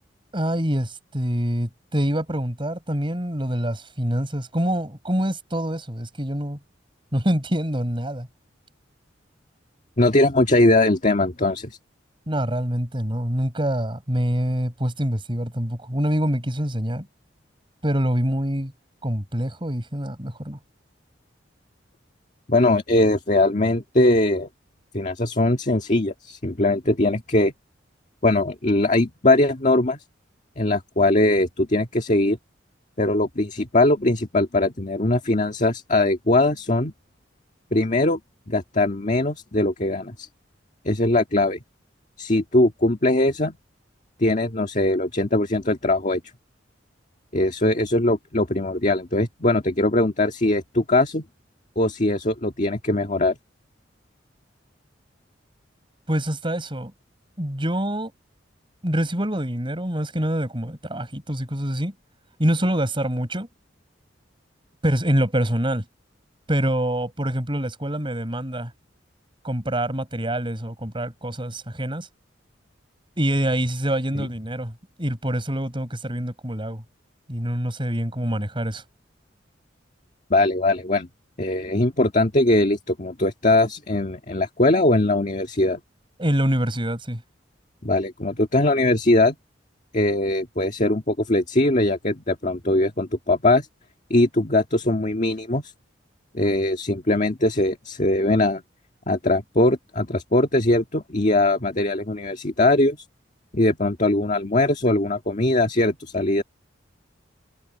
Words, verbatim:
Ay, este, te iba a preguntar también lo de las finanzas. ¿Cómo, cómo es todo eso? Es que yo no, no entiendo nada. No tienes mucha idea del tema entonces. No, realmente no. Nunca me he puesto a investigar tampoco. Un amigo me quiso enseñar, pero lo vi muy complejo y dije, nada, mejor no. Bueno, eh, realmente finanzas son sencillas. Simplemente tienes que, bueno, l- hay varias normas en las cuales tú tienes que seguir, pero lo principal, lo principal para tener unas finanzas adecuadas son, primero, gastar menos de lo que ganas. Esa es la clave. Si tú cumples esa, tienes, no sé, el ochenta por ciento del trabajo hecho. Eso, es- eso es lo, lo primordial. Entonces, bueno, te quiero preguntar si es tu caso o si eso lo tienes que mejorar. Pues hasta eso. Yo recibo algo de dinero, más que nada de como de trabajitos y cosas así. Y no suelo gastar mucho, pero en lo personal. Pero, por ejemplo, la escuela me demanda comprar materiales o comprar cosas ajenas. Y de ahí sí se va yendo el ¿Sí? dinero. Y por eso luego tengo que estar viendo cómo le hago. Y no, no sé bien cómo manejar eso. Vale, vale, bueno. Eh, es importante que, listo, como tú estás en, en la escuela o en la universidad, En la universidad, sí. vale, como tú estás en la universidad, eh, puedes ser un poco flexible ya que de pronto vives con tus papás y tus gastos son muy mínimos, eh, simplemente se, se deben a, a, transport, a transporte, ¿cierto? Y a materiales universitarios y de pronto algún almuerzo, alguna comida, ¿cierto? Salida.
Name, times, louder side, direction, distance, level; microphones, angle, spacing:
voice 1, 0.3-6.6 7.1-8.3 12.3-17.1 17.8-18.7 19.0-20.6 56.1-56.9 57.4-58.1 58.8-61.9 62.4-63.5 64.8-65.9 66.5-68.7 69.4-72.1 73.2-74.7 75.0-76.8 77.3-78.8 86.2-87.2, equal, 25° right, 5.7 m, -25 dB
voice 2, 10.0-11.8 22.5-24.5 24.9-27.5 28.2-30.0 30.6-32.4 33.0-36.9 37.7-38.2 38.5-40.3 40.9-41.6 42.2-43.6 44.2-46.2 47.3-51.2 51.8-53.4 74.2-74.3 80.3-81.1 81.4-85.8 87.8-89.4 89.9-93.7 94.1-95.7 96.3-98.6 99.1-103.0 103.5-106.4, left 2 dB, 40° left, 1.7 m, -21 dB
head